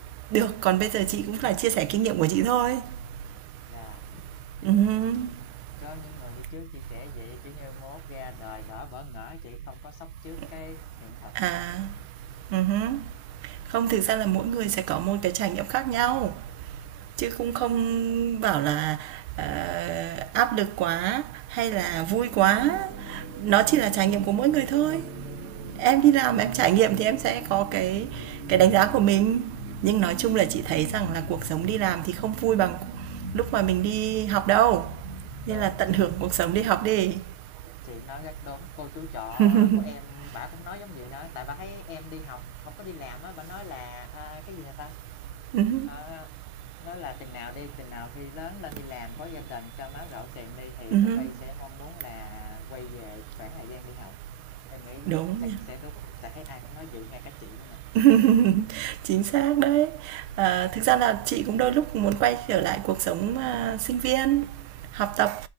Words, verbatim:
Được, còn bây giờ chị cũng là chia sẻ kinh nghiệm của chị thôi. Dạ. Ừ. Có những người đi trước chia sẻ vậy, kiểu như mốt ra đời ngỡ bỡ ngỡ, chị không có sốc trước cái hiện thực. À. Uh-huh. Không, thực ra là mỗi người sẽ có một cái trải nghiệm khác nhau, chứ cũng không bảo là uh, áp lực quá hay là vui quá. Nó chỉ là trải nghiệm của mỗi người thôi. Em đi làm em trải nghiệm thì em sẽ có cái cái đánh giá của mình. Nhưng nói chung là chị thấy rằng là cuộc sống đi làm thì không vui bằng lúc mà mình đi học đâu. Nên là tận hưởng cuộc sống đi học đi. Chị nói rất đúng, cô chú trọ của em bà cũng nói giống vậy đó. Tại bà thấy em đi học không có đi làm á, bà nói là à, cái gì hả ta? À, nói là chừng nào đi, chừng nào khi lớn lên đi làm có gia đình cho má gạo tiền đi thì tụi uh-huh. sẽ mong muốn là quay về khoảng thời gian đi học. Em nghĩ đúng sẽ, sẽ đúng, tại thấy ai cũng nói dự ngay các chị. Chính xác đấy. À, thực ra là chị cũng đôi lúc muốn quay trở lại cuộc sống uh, sinh viên, học tập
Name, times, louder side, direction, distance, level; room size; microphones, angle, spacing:
voice 1, 0.3-2.9 4.6-5.3 11.4-11.9 12.5-13.0 13.7-16.3 17.2-19.0 19.4-21.2 21.5-25.0 25.8-28.1 28.5-29.5 29.8-32.8 33.3-34.9 35.5-37.2 39.4-39.9 45.5-45.9 50.9-51.3 55.1-55.6 58.0-64.5 65.0-65.4, right 12 dB, 80° right, 1.5 m, -24 dB
voice 2, 3.6-4.2 5.8-11.3 17.5-17.7 25.9-26.1 35.5-36.0 37.8-44.9 45.9-46.3 46.8-54.2 54.7-55.1 55.4-56.0 56.2-57.8, left 9 dB, 75° left, 1.6 m, -42 dB
sound 1, 21.8-36.8, right 1 dB, 35° right, 1.9 m, -39 dB
5.9 x 4.7 x 6.1 m
omnidirectional pair, 2.3 m